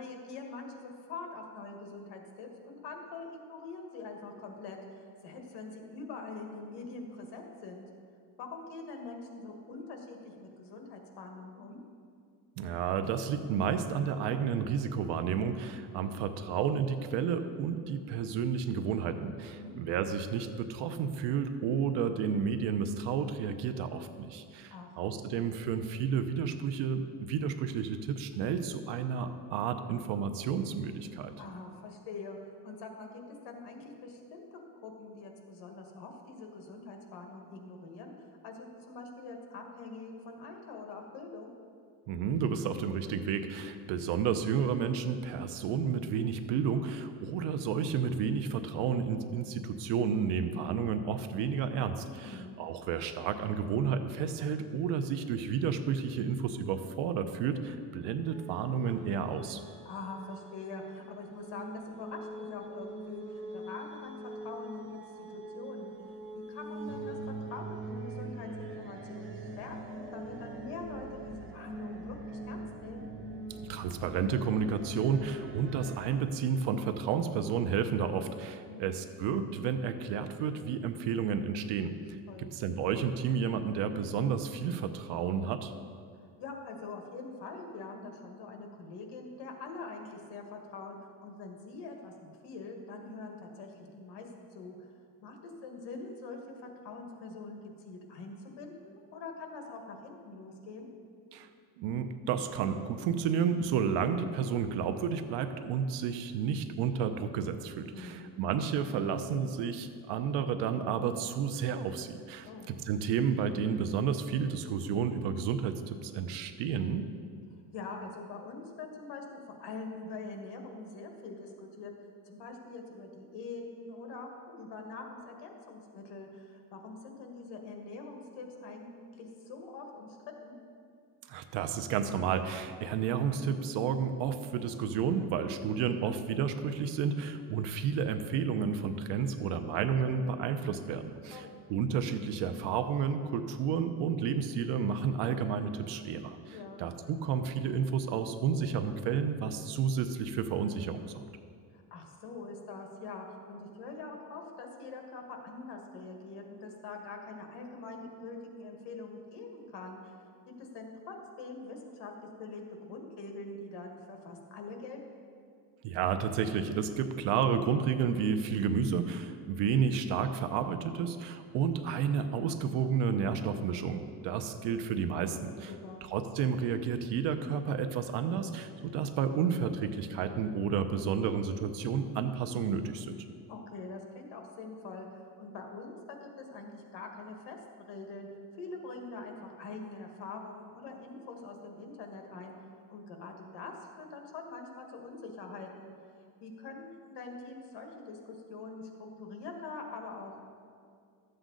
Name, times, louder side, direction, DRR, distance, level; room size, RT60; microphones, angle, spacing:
voice 1, 0.0-7.9 8.4-11.8 19.6-19.8 24.7-24.9 31.4-32.4 32.6-41.5 52.2-52.6 59.8-65.9 66.3-73.1 78.7-78.8 82.3-82.5 86.4-94.9 95.2-100.9 107.9-108.3 112.4-112.7 117.7-121.9 122.2-128.9 129.2-130.5 141.3-141.6 146.5-146.8 151.7-160.1 160.5-162.1 162.4-162.6 162.9-165.0 175.7-176.0 183.5-188.3 188.5-192.5 192.9-195.9 196.4-200.5, left 3 dB, 70° left, 3 dB, 1.6 m, -44 dB
voice 2, 12.6-31.3 42.1-59.6 73.7-81.9 82.4-85.7 101.3-101.5 101.8-112.5 112.8-117.1 131.3-151.2 165.8-175.7 176.0-183.2, right 7 dB, 80° right, 9 dB, 0.8 m, -31 dB
sound 1, 58.2-76.2, right 2 dB, 30° right, 1.0 m, -43 dB
12.5 x 7.9 x 3.9 m, 2.2 s
cardioid pair, 125°, 42 cm